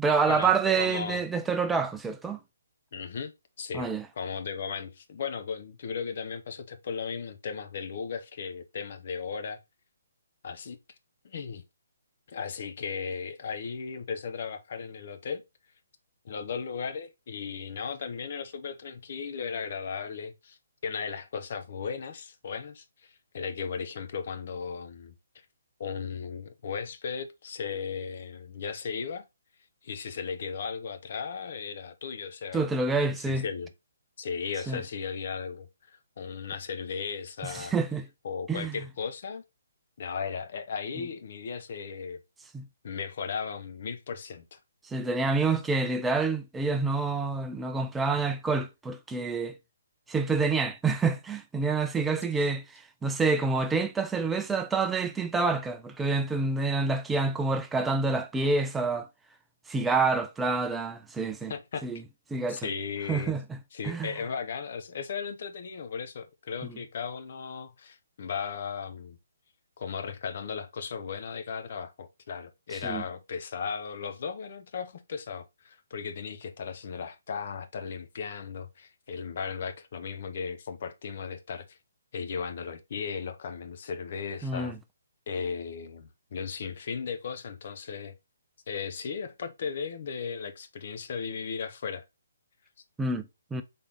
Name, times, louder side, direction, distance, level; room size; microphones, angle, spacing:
voice 1, 0.0-2.4 3.7-4.1 32.5-33.4 34.7-34.8 37.4-38.0 38.5-38.7 42.5-42.6 44.8-49.5 50.1-59.1 59.7-61.5 61.8-62.0 62.3-62.7 63.1-63.6 63.8-64.1 72.8-73.0 84.4-84.8 93.0-93.6, right 4 dB, 5° right, 0.5 m, -27 dB
voice 2, 0.8-1.2 2.9-3.3 3.6-3.9 4.2-9.6 10.4-10.8 11.2-11.6 12.3-15.4 16.2-20.6 20.8-25.1 25.8-29.2 29.8-32.6 33.3-33.7 34.2-37.7 38.2-39.4 40.0-42.2 42.8-44.6 61.5-61.8 62.5-63.3 63.7-69.2 69.8-81.8 82.1-84.7 85.3-88.1 88.7-92.0, left 6 dB, 50° left, 0.9 m, -36 dB
4.3 x 3.4 x 3.4 m
figure-of-eight pair, 145°, 0 cm